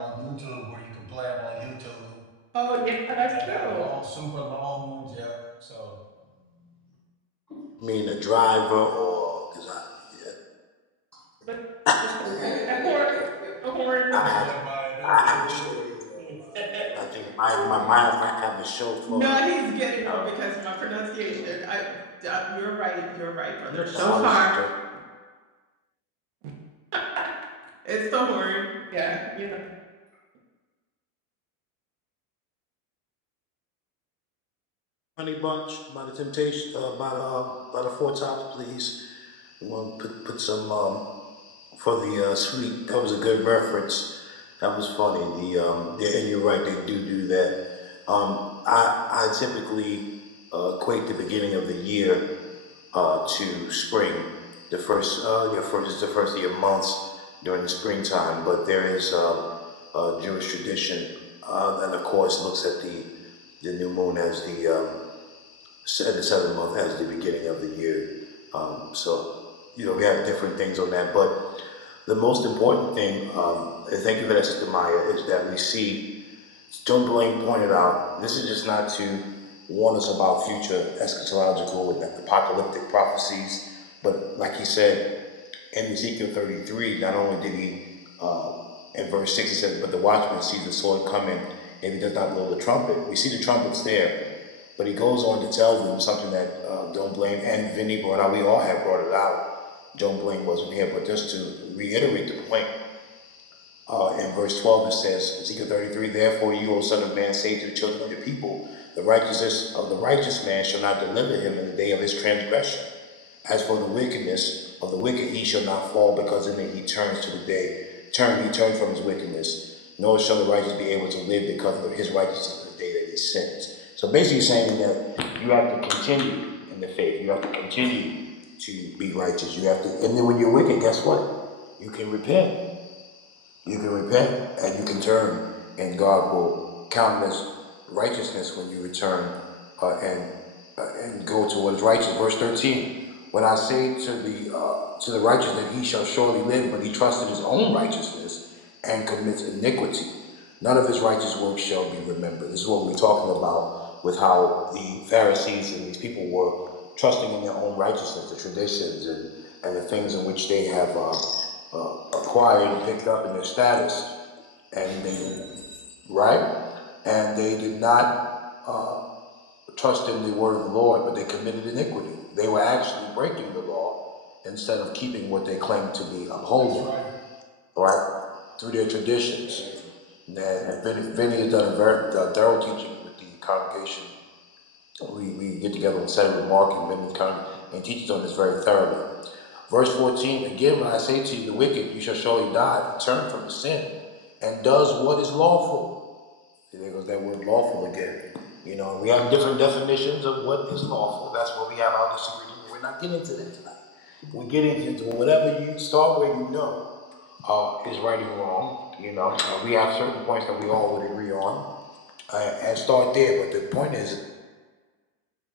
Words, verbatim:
on YouTube where you can play them on YouTube. Oh yeah, that's true. All super long ones, yeah. So. I mean the driver or cause I yeah. But a horn, a horn. I have, I have a show. I think my my mind might have a show for. No, he's getting on because of my pronunciation. I, I, you're right. You're right, brother. So hard. It's the horn. Yeah, you know. Honey Bunch by the Temptation, uh, by the uh, by the Four Tops, please. We want to put put some um for the uh, sweet. That was a good reference. That was funny. The um, yeah, and you're right. They do do that. Um, I I typically uh, equate the beginning of the year uh, to spring. The first uh, your first is the first of your months during the springtime. But there is uh, a Jewish tradition uh, that, of course, looks at the the new moon as the um, the seventh month as the beginning of the year. Um, so you know we have different things on that, but the most important thing, um, and thank you for that, Sister Maya, is that we see, John Blaine pointed out, this is just not to warn us about future eschatological and apocalyptic prophecies, but like he said in Ezekiel thirty-three, not only did he, uh, in verse six, he said, but the watchman sees the sword coming if he does not blow the trumpet. We see the trumpets there, but he goes on to tell them something that uh, John Blaine and Vinny brought out, we all have brought it out. John Blaine wasn't here, but just to reiterate the point, uh, in verse twelve it says, Ezekiel thirty-three, therefore you, O son of man, say to the children of your people, the righteousness of the righteous man shall not deliver him in the day of his transgression. As for the wickedness of the wicked, he shall not fall, because in it he turns to the day, turn, he turned from his wickedness, nor shall the righteous be able to live because of his righteousness in the day that he sins. So basically saying that you have to continue in the faith, you have to continue to be righteous. You have to, and then when you're wicked, guess what? You can repent. You can repent and you can turn, and God will count as righteousness when you return uh, and uh, and go to what is righteous. Verse thirteen. When I say to the uh, to the righteous that he shall surely live, but he trusts in his own righteousness and commits iniquity, none of his righteous works shall be remembered. This is what we're talking about with how the Pharisees and these people were trusting in their own righteousness, the traditions and, and the things in which they have uh, uh, acquired and picked up in their status, and they, right? And they did not uh, trust in the word of the Lord, but they committed iniquity. They were actually breaking the law instead of keeping what they claimed to be upholding, right? right? Through their traditions. And Vinny, Vinny has done a very uh, thorough teaching with the congregation. We, we get together on Saturday Mark and come and teaches on this very thoroughly. Verse fourteen, again, when I say to you, the wicked, you shall surely die, turn from the sin, and does what is lawful. See, there goes that word lawful again. You know, we have different definitions of what is lawful. That's what we have our disagreement. We're not getting into that tonight. We're getting into whatever you start where you know uh, is right and wrong. You know, uh, we have certain points that we all would agree on uh, and start there. But the point is,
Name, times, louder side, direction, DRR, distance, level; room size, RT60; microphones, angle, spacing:
voice 1, 0.0-2.2 3.3-5.9 14.2-15.7 16.2-16.8 176.6-177.0, right 3 dB, 45° right, -2 dB, 0.8 m, -34 dB
voice 2, 2.5-3.8 12.8-13.1 13.6-14.3 17.5-17.7 19.1-24.5 27.8-29.5, right 2 dB, 90° right, -1 dB, 1.0 m, -26 dB
voice 3, 6.2-6.9 7.5-7.6 12.2-13.7 15.0-18.2 21.3-21.5 162.7-162.8 163.4-163.5 164.8-165.8 178.5-178.6 179.4-179.9, left 1 dB, ahead, -10 dB, 0.7 m, -37 dB
voice 4, 7.8-10.3 11.9-12.0 14.1-14.5 15.0-15.6 17.0-17.1 17.4-19.4 20.1-20.3 23.7-24.7 35.2-61.1 61.4-69.4 69.7-85.1 85.5-99.4 99.9-102.8 103.1-128.1 128.6-131.2 131.8-133.1 133.6-137.4 137.9-140.3 140.8-156.5 157.0-164.0 164.7-165.7 166.1-168.1 168.6-169.0 169.8-173.9 174.4-176.8 177.8-178.0 178.6-179.6 180.3-184.1 184.9-193.9 194.4-195.9 196.7-203.7 204.1-206.8 207.4-208.7 209.0-211.6 212.3-214.2, left 5 dB, 90° left, 4 dB, 0.7 m, -24 dB
3.1 x 2.5 x 3.7 m, 1.4 s
supercardioid pair, 175°, 46 cm